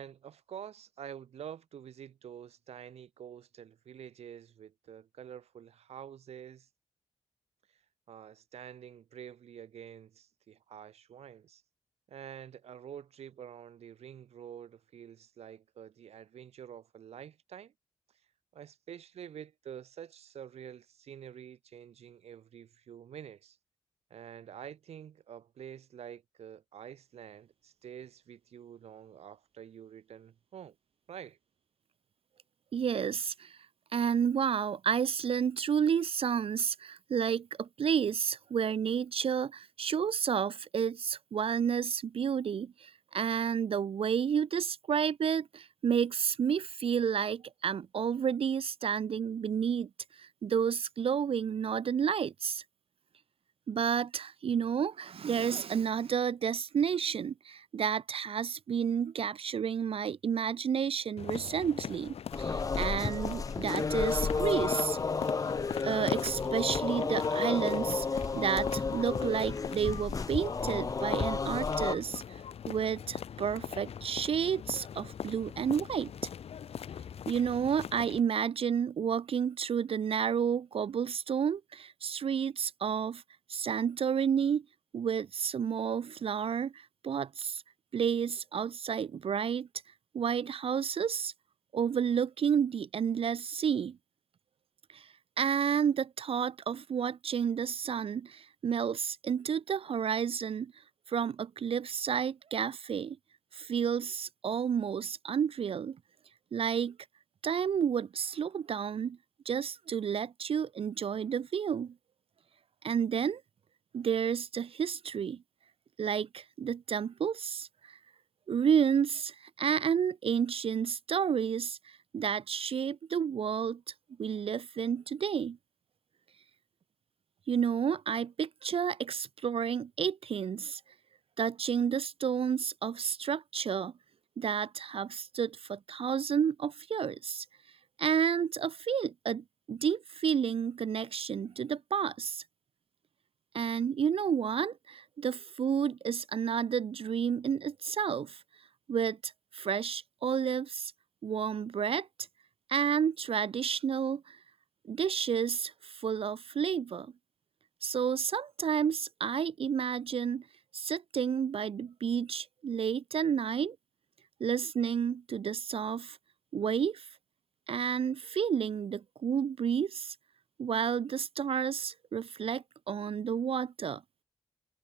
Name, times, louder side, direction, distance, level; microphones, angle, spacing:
voice 1, 0.0-6.7 7.7-7.8 8.1-11.6 12.1-17.7 18.5-23.6 24.1-30.8 31.1-31.4, right 9 dB, 85° right, 6.3 m, -48 dB
voice 2, 32.7-33.6 33.9-52.6 53.7-65.0 65.8-72.4 72.7-76.3 77.3-83.2 83.5-84.6 84.9-87.6 87.9-89.7 90.1-91.3 91.7-94.0 94.9-103.2 103.5-106.0 106.5-107.0 107.4-109.2 109.5-111.9 112.8-113.4 113.9-115.4 116.0-118.0 118.5-123.9 124.2-125.6 127.5-130.8 131.4-133.9 134.4-137.5 138.0-142.4 143.5-148.4 148.9-150.9 151.2-152.1 152.7-154.4 154.9-157.1 157.8-160.5 160.7-163.8 164.4-166.2 166.5-167.2 167.7-170.2 170.6-174.0, right 7 dB, 65° right, 0.6 m, -31 dB
sound 1, 61.2-78.2, left 8 dB, 75° left, 1.3 m, -41 dB
sound 2, 62.3-71.9, left 4 dB, 35° left, 0.5 m, -32 dB
cardioid pair, 55°, 10 cm